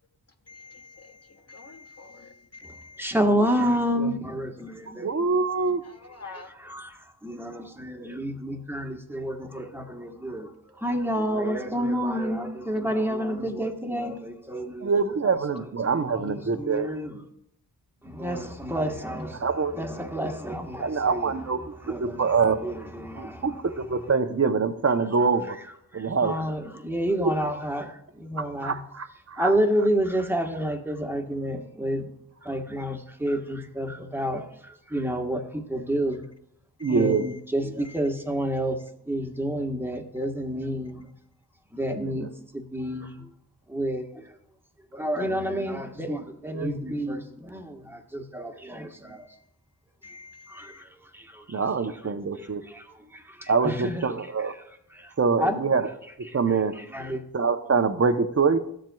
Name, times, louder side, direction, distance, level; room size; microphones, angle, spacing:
voice 1, 0.5-1.2 1.5-2.3 2.6-3.1 6.1-6.5 36.8-36.9 50.0-50.8, left 4 dB, 40° left, 0.8 m, -46 dB
voice 2, 2.7-5.3 6.3-14.9 15.2-17.2 18.0-21.3 21.8-23.5 25.9-28.8 29.4-32.1 32.4-36.2 36.9-38.8 39.1-41.1 41.7-43.3 43.7-44.3 44.9-49.3 50.5-51.6 52.4-54.1 54.9-55.1 55.4-55.6 56.3-56.4 56.7-57.2, equal, 5° right, 1.3 m, -30 dB
voice 3, 4.9-5.8 14.8-16.9 19.4-19.7 20.8-21.6 22.0-22.6 23.2-25.6 25.9-26.3 27.2-27.3 28.4-29.5 36.8-37.3 41.9-42.1 46.5-46.7 51.5-52.6 53.5-54.5 55.2-55.9 56.2-56.7 57.3-58.6, right 5 dB, 40° right, 0.8 m, -25 dB
13.0 x 7.6 x 2.3 m
cardioid pair, 45°, 39 cm